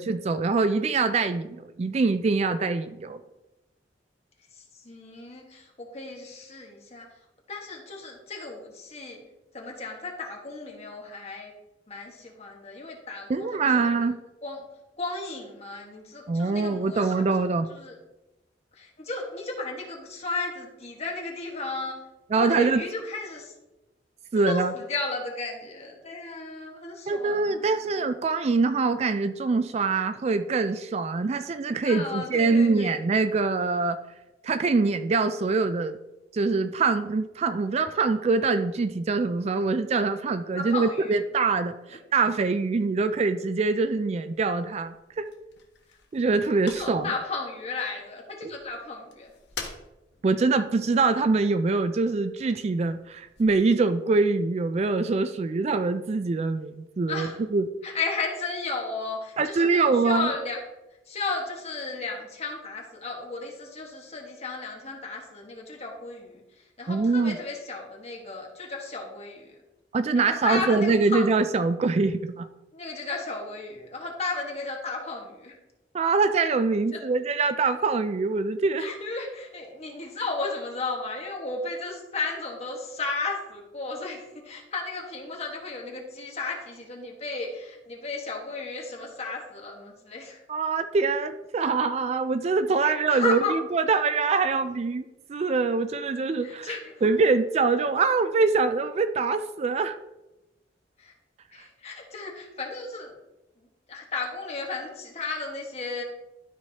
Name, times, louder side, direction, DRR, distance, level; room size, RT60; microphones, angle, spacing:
voice 1, 0.0-3.2 13.3-14.2 16.3-17.7 22.3-22.8 24.3-24.7 27.1-34.0 34.4-36.0 36.3-45.3 46.1-47.1 48.4-48.6 50.2-57.7 59.4-60.3 66.9-67.4 69.9-72.5 75.9-78.9 90.5-95.0 95.3-100.0, right 4 dB, 35° right, 11 dB, 0.3 m, -24 dB
voice 2, 4.5-7.1 7.5-9.2 9.5-11.5 11.9-13.9 14.4-14.7 15.0-18.0 18.8-22.0 22.3-23.5 24.3-27.9 31.8-33.0 40.5-41.2 46.7-49.3 57.1-57.4 57.8-60.6 61.1-69.5 70.1-71.3 72.7-75.6 76.9-77.0 78.8-90.4 92.8-93.5 96.4-97.1 101.0-101.1 101.5-103.1 103.6-106.0, left 3 dB, 35° left, 0 dB, 1.5 m, -34 dB
sound 1, 43.6-53.6, left 5 dB, 75° left, 1.0 m, -48 dB
12.5 x 4.7 x 2.9 m, 0.99 s
head